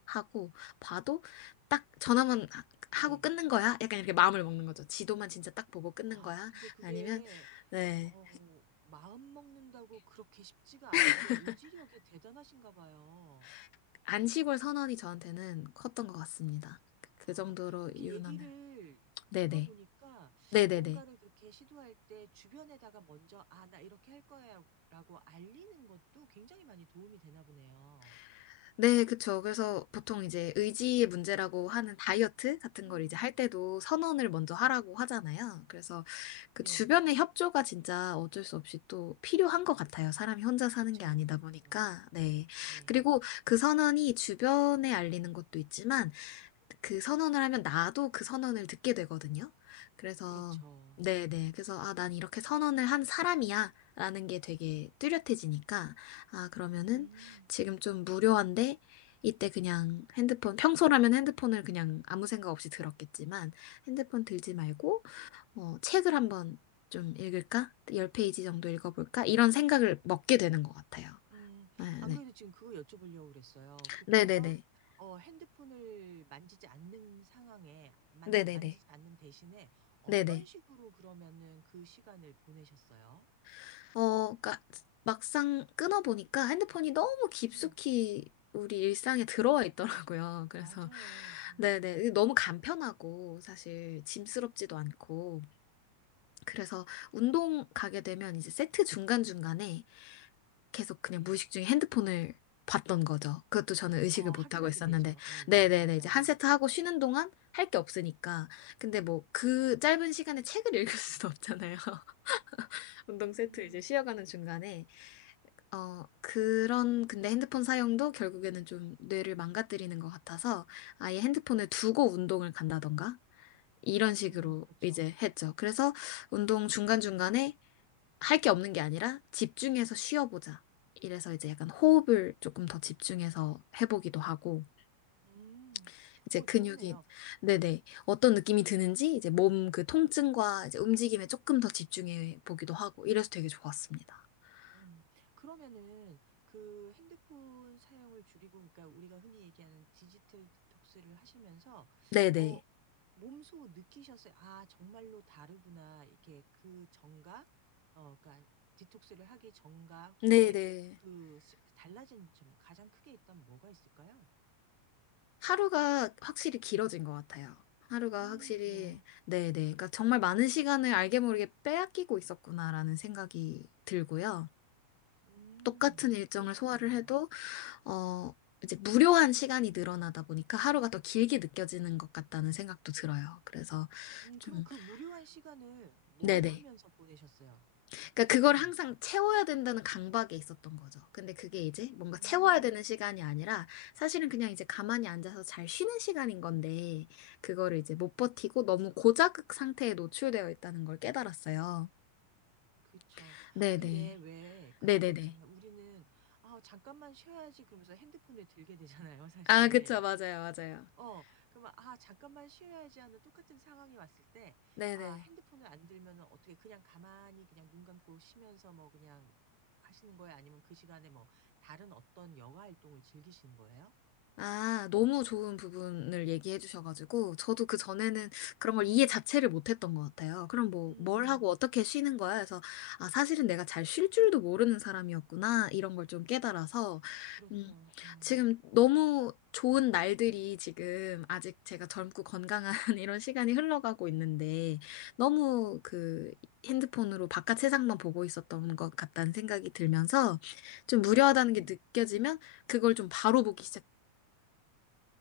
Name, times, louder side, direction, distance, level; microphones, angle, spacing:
voice 1, 0.1-2.6 2.9-7.2 7.7-8.1 10.9-11.5 13.4-13.7 14.1-16.8 17.3-18.1 19.3-19.7 20.5-21.0 28.0-46.5 46.8-50.6 51.0-53.7 54.0-66.6 66.9-71.2 71.8-72.2 73.9-74.6 78.3-78.7 80.1-80.4 83.5-84.6 85.1-88.3 88.5-95.5 96.5-100.3 100.7-102.3 102.7-115.3 115.7-123.5 123.9-127.5 128.2-130.6 131.0-134.7 136.3-144.2 144.5-144.8 152.1-152.6 160.2-160.9 165.4-167.5 167.9-169.0 169.3-174.5 175.6-178.3 178.6-184.6 186.2-186.6 187.9-201.9 203.3-204.1 204.8-205.3 209.5-210.9 214.8-215.2 224.4-246.3 246.6-253.8, left 17 dB, 80° left, 1.6 m, -32 dB
voice 2, 5.8-7.7 8.0-13.6 17.2-19.0 19.4-24.6 24.9-28.2 32.8-33.3 36.6-36.9 40.8-41.3 41.6-41.8 42.6-43.1 50.2-51.0 56.9-57.5 71.3-74.5 75.0-83.3 87.5-87.7 90.6-91.7 101.1-101.4 104.1-106.3 113.4-113.9 124.1-125.0 135.2-135.9 136.3-137.2 144.7-152.6 153.2-157.5 158.0-158.5 158.8-160.6 161.0-164.3 168.2-169.0 175.2-177.2 184.2-187.6 188.3-188.8 192.1-192.8 202.8-210.0 211.0-219.3 219.8-223.9 230.9-231.5 237.3-238.4 251.5-251.7, right 8 dB, 50° right, 2.8 m, -53 dB
omnidirectional pair, 3.4 m